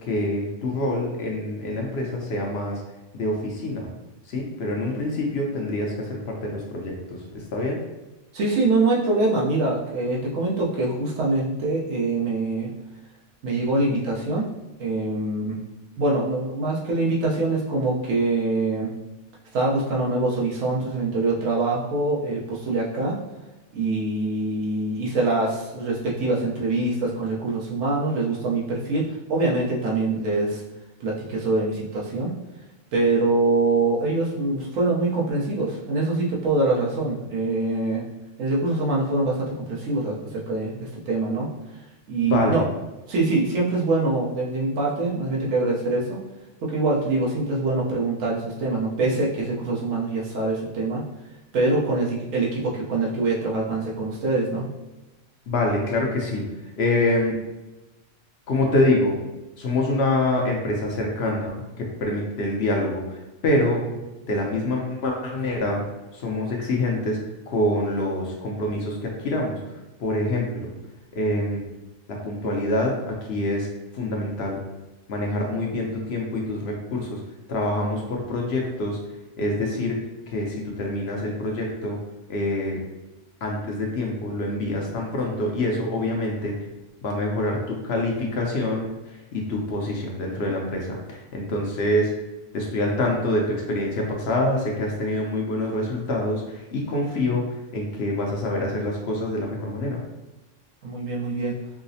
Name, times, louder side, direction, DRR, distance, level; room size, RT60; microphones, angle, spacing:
voice 1, 0.0-2.8 3.1-3.9 4.3-7.8 42.2-42.6 55.5-56.5 56.8-57.4 58.5-59.2 59.6-65.8 66.1-67.2 67.5-69.6 70.0-70.7 71.1-71.6 72.1-73.7 73.9-74.6 75.1-77.2 77.5-79.0 79.4-80.0 80.3-82.0 82.3-82.8 83.4-86.7 87.0-88.9 89.3-92.1 92.5-97.5 97.7-100.0, left 1 dB, 60° left, 0 dB, 0.8 m, -26 dB
voice 2, 8.3-12.7 13.4-14.5 14.8-15.6 16.0-18.9 19.5-23.2 23.7-30.6 31.0-32.3 32.9-38.1 38.4-41.5 42.1-42.7 43.1-46.2 46.6-51.1 51.5-54.7 100.8-101.6, right 2 dB, 85° right, -3 dB, 1.2 m, -24 dB
4.7 x 2.0 x 2.6 m, 1.1 s
omnidirectional pair, 1.3 m